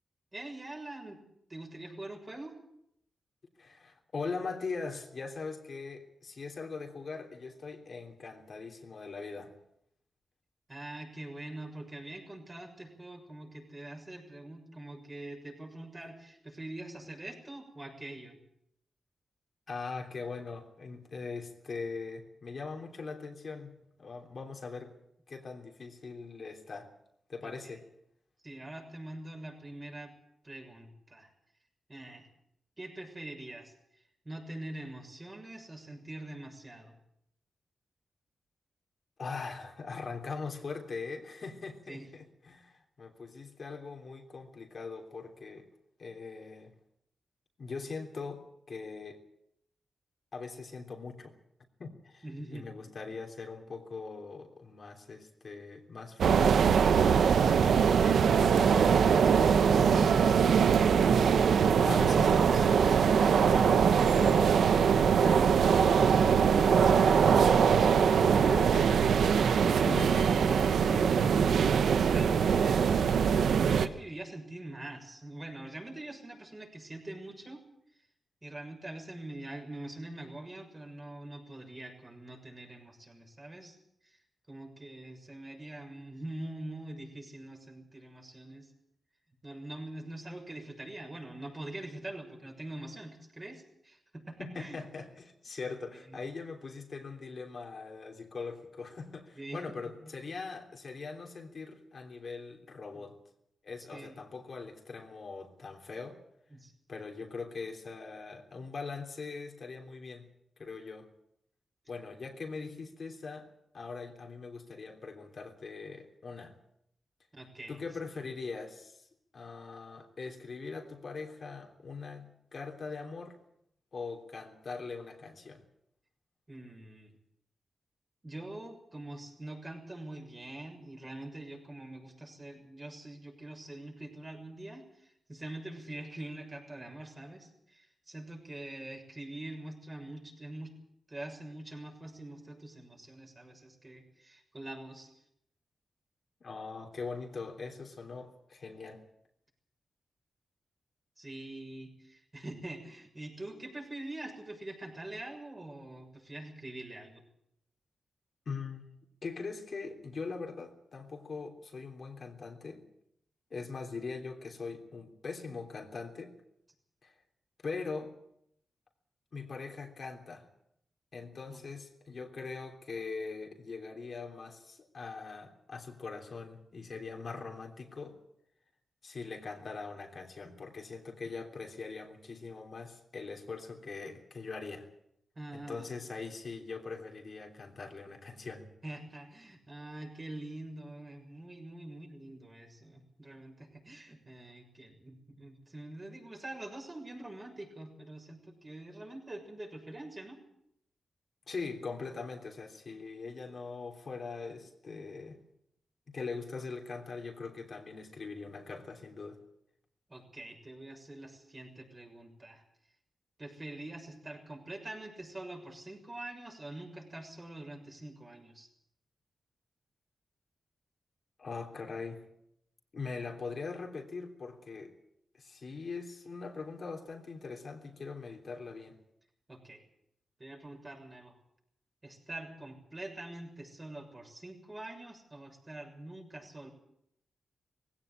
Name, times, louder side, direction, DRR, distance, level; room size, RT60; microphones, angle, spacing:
voice 1, 0.3-1.2 1.5-2.5 10.7-18.3 27.4-27.5 28.4-30.1 30.4-31.3 31.9-32.3 32.8-33.7 34.2-36.9 41.9-42.1 52.2-52.7 71.3-72.9 73.6-77.6 78.4-83.8 84.0-84.2 84.5-88.7 89.4-94.8 96.0-96.2 99.3-99.6 100.0-100.1 102.9-103.0 103.9-104.1 106.5-106.7 117.3-117.7 126.5-127.1 128.2-140.8 141.1-145.1 151.2-157.2 171.5-171.7 185.3-185.9 188.8-200.4 210.1-212.6 213.4-218.7 229.5-229.8 230.4-231.4 232.0-236.7, right 1 dB, 30° right, 2 dB, 6.7 m, -44 dB
voice 2, 3.6-9.5 19.7-24.9 25.3-26.9 27.3-27.9 39.2-45.6 46.0-46.7 47.6-49.2 50.3-51.3 51.8-52.2 52.5-61.5 61.8-64.5 65.2-68.2 68.4-68.9 69.8-71.2 94.4-103.1 103.6-106.2 106.9-110.3 110.6-111.1 111.9-113.5 113.7-116.6 117.7-119.1 119.3-123.4 123.9-125.6 146.4-149.0 158.4-158.9 159.2-162.8 163.5-166.3 167.0-167.1 167.6-168.1 169.3-170.5 171.1-178.2 179.0-184.9 185.5-188.7 201.5-205.4 206.1-209.4 221.4-222.3 222.9-224.9 225.3-229.0, left 4 dB, 60° left, 2 dB, 3.3 m, -41 dB
sound 1, 56.2-73.9, right 7 dB, 85° right, 1.0 m, -23 dB
19.0 x 17.0 x 9.0 m, 0.75 s
cardioid pair, 75°, 0 cm